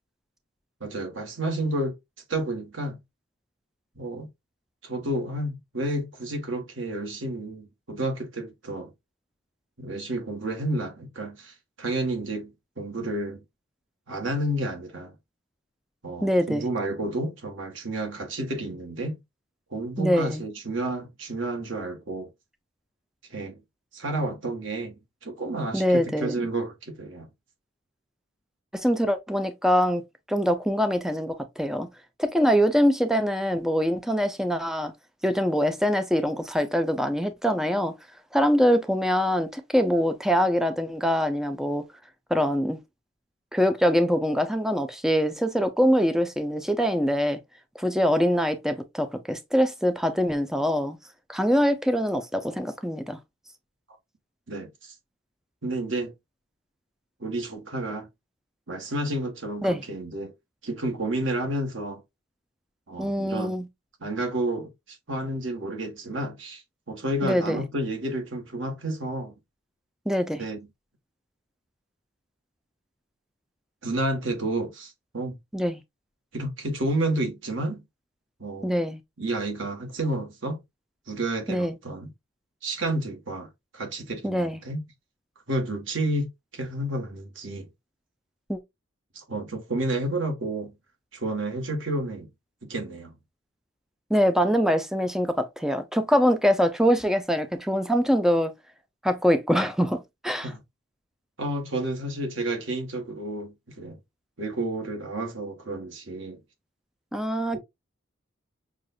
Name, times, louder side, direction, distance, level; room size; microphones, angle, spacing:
voice 1, 0.8-2.0 2.3-3.0 3.9-4.3 4.8-8.9 9.8-13.4 14.1-15.1 16.0-19.2 19.7-22.3 23.3-23.6 23.9-27.3 54.5-54.9 55.6-56.1 57.2-58.1 58.7-60.3 60.6-62.0 62.9-63.6 64.0-66.6 66.9-69.4 70.4-70.7 73.8-75.4 76.3-77.8 78.4-78.7 79.2-80.6 81.1-82.1 82.6-83.5 83.7-84.8 85.5-87.7 89.1-90.7 91.1-92.3 92.6-93.1 100.4-100.6 101.4-104.0 104.4-106.4 107.5-107.6, right 1 dB, 80° right, 1.4 m, -30 dB
voice 2, 16.2-16.7 20.0-20.4 25.7-26.4 28.7-30.0 30.3-31.9 32.2-34.9 35.2-37.9 38.3-41.8 42.3-42.8 43.5-47.4 47.8-51.0 51.3-53.2 59.6-59.8 63.0-63.7 67.2-67.6 70.1-70.4 75.5-75.8 78.6-79.0 81.5-81.8 84.2-84.6 88.5-88.6 94.1-98.5 99.0-100.5 107.1-107.6, equal, 5° right, 0.5 m, -24 dB
6.3 x 2.5 x 2.4 m
head